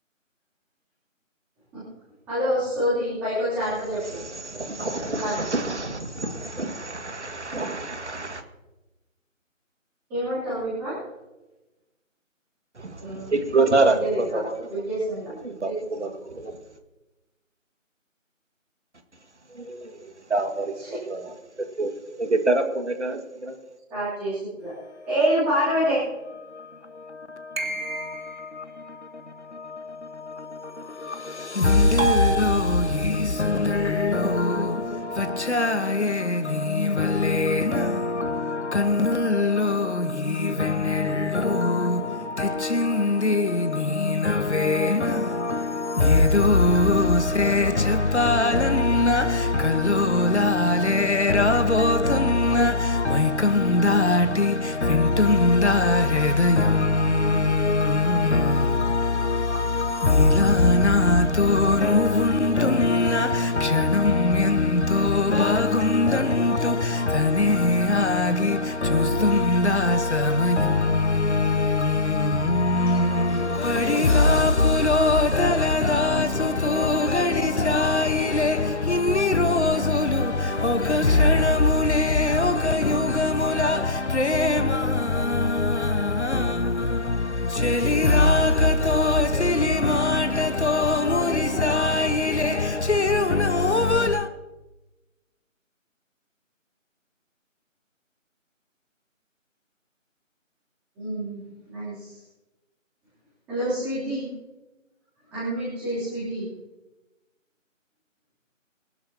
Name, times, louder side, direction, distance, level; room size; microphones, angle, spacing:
voice 1, 2.3-4.2 5.0-5.4 10.1-11.0 13.0-13.3 14.0-14.2 14.7-15.2 15.6-15.9 20.8-21.0 23.9-24.7 25.1-26.0 101.0-102.1 103.5-104.3 105.3-106.5, equal, 5° right, 3.1 m, -27 dB
voice 2, 4.0-8.4 12.8-14.7 15.4-16.6 19.5-21.9 22.2-23.6, right 2 dB, 60° right, 2.0 m, -27 dB
voice 3, 24.8-25.1 25.4-25.8 26.3-94.3, left 3 dB, 55° left, 1.2 m, -22 dB
sound 1, 27.6-28.5 32.0-33.2, right 3 dB, 85° right, 3.1 m, -28 dB
Wind chime / Wind, 72.8-79.1, left 1 dB, 25° left, 4.2 m, -38 dB
22.5 x 12.5 x 2.9 m
figure-of-eight pair, 170°, 40 cm